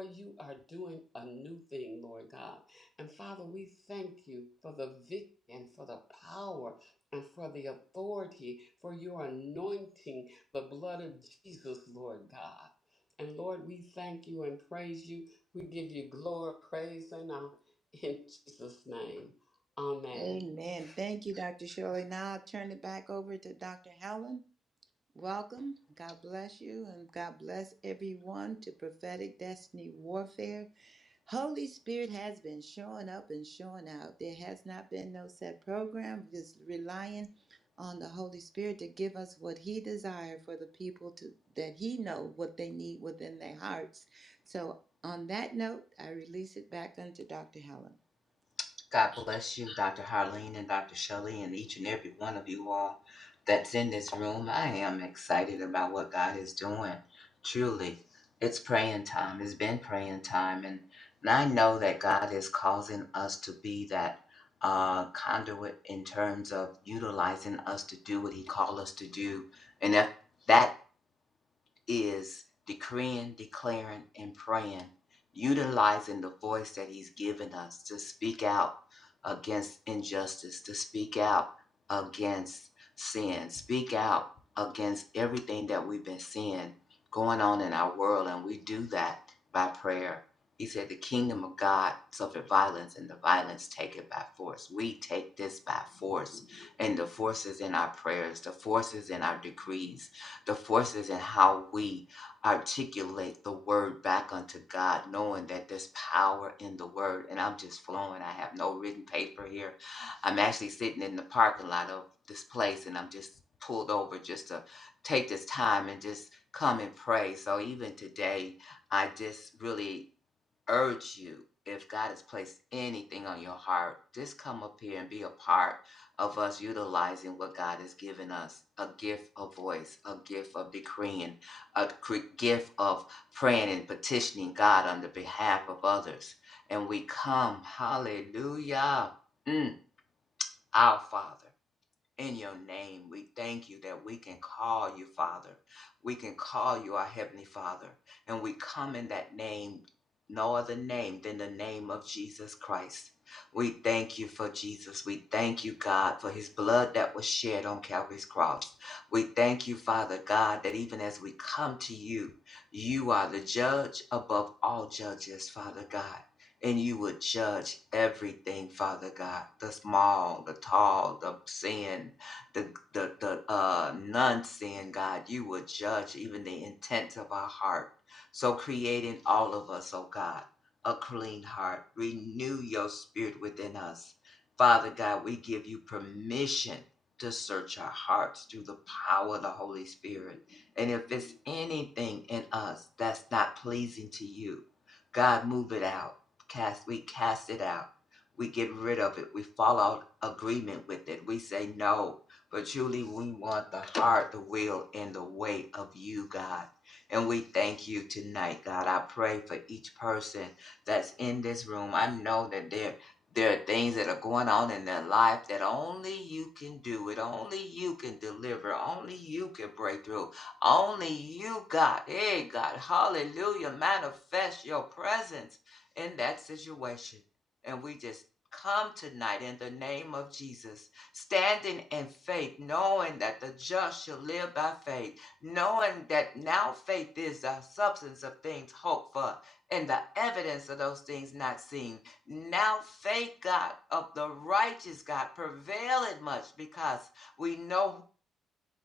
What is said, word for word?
You are doing a new thing, Lord God. And Father, we thank you for the victory and for the power and for the authority, for your anointing, the blood of Jesus, Lord God. And Lord, we thank you and praise you. We give you glory, praise, and honor in Jesus' name. Amen. Amen. Thank you, Doctor Shirley. Now I'll turn it back over to Doctor Helen. Welcome. God bless you, and God bless everyone to Prophetic Destiny Warfare. Holy Spirit has been showing up and showing out. There has not been no set program, just relying on the Holy Spirit to give us what He desires for the people to that He know what they need within their hearts. So on that note, I release it back unto Doctor Helen. God bless you, Doctor Harleen and Doctor Shirley, and each and every one of you all that's in this room. I am excited about what God is doing. Truly, it's praying time. It's been praying time. And, and I know that God is causing us to be that uh, conduit in terms of utilizing us to do what He called us to do. And if that is decreeing, declaring, and praying, utilizing the voice that He's given us to speak out against injustice, to speak out against sin, speak out against everything that we've been seeing going on in our world. And we do that by prayer. He said the kingdom of God suffered violence, and the violence take it by force. We take this by force. And the force is in our prayers, the force is in our decrees, the force is in how we articulate the word back unto God, knowing that there's power in the word. And I'm just flowing. I have no written paper here. I'm actually sitting in the parking lot of this place, and I'm just pulled over just to take this time and just come and pray. So even today, I just really urge you, if God has placed anything on your heart, just come up here and be a part of us utilizing what God has given us, a gift of voice, a gift of decreeing, a gift of praying and petitioning God on the behalf of others. And we come, hallelujah, mm, our Father. In your name, we thank you that we can call you Father. We can call you our Heavenly Father. And we come in that name, no other name than the name of Jesus Christ. We thank you for Jesus. We thank you, God, for his blood that was shed on Calvary's cross. We thank you, Father God, that even as we come to you, you are the judge above all judges, Father God. And you would judge everything, Father God, the small, the tall, the sin, the the, the uh, non-sin, God. You would judge even the intents of our heart. So creating all of us, oh God, a clean heart. Renew your spirit within us. Father God, we give you permission to search our hearts through the power of the Holy Spirit. And if it's anything in us that's not pleasing to you, God, move it out. Cast, we cast it out. We get rid of it. We fall out agreement with it. We say no. But truly we want the heart, the will, and the way of you, God. And we thank you tonight, God. I pray for each person that's in this room. I know that there, there are things that are going on in their life that only you can do it. Only you can deliver. Only you can break through. Only you, God. Hey, God. Hallelujah. Manifest your presence in that situation. And we just come tonight in the name of Jesus, standing in faith, knowing that the just shall live by faith, knowing that now faith is the substance of things hoped for and the evidence of those things not seen. Now faith, God, of the righteous, God, prevaileth much, because we know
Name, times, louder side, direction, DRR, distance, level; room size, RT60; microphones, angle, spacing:
voice 1, 0.0-12.7 13.2-17.6 17.9-19.4 19.8-20.4 20.8-21.0, left 1 dB, 25° left, 7 dB, 0.8 m, -43 dB
voice 2, 20.1-24.4 25.2-44.7 45.0-48.0 49.1-49.2, right 4 dB, 35° right, 8 dB, 0.4 m, -41 dB
voice 3, 48.9-57.9 58.4-69.4 69.8-70.1 70.5-70.7 71.9-72.4 72.8-74.9 75.4-81.4 81.9-82.6 83.0-84.2 84.6-86.7 87.1-89.1 89.5-90.2 90.6-112.0 112.3-113.3 113.6-116.2 116.5-120.0 120.7-139.1 139.5-139.7 140.7-141.3 142.2-147.9 148.3-149.8 150.3-166.2 166.6-177.8 178.1-180.4 180.8-184.1 184.6-186.8 187.2-194.6 194.9-196.1 196.5-197.8 198.4-227.1 227.6-228.2 228.5-248.0, left 4 dB, 50° left, 6 dB, 0.5 m, -33 dB
3.5 x 2.8 x 3.8 m, 0.37 s
cardioid pair, 90°, 0 cm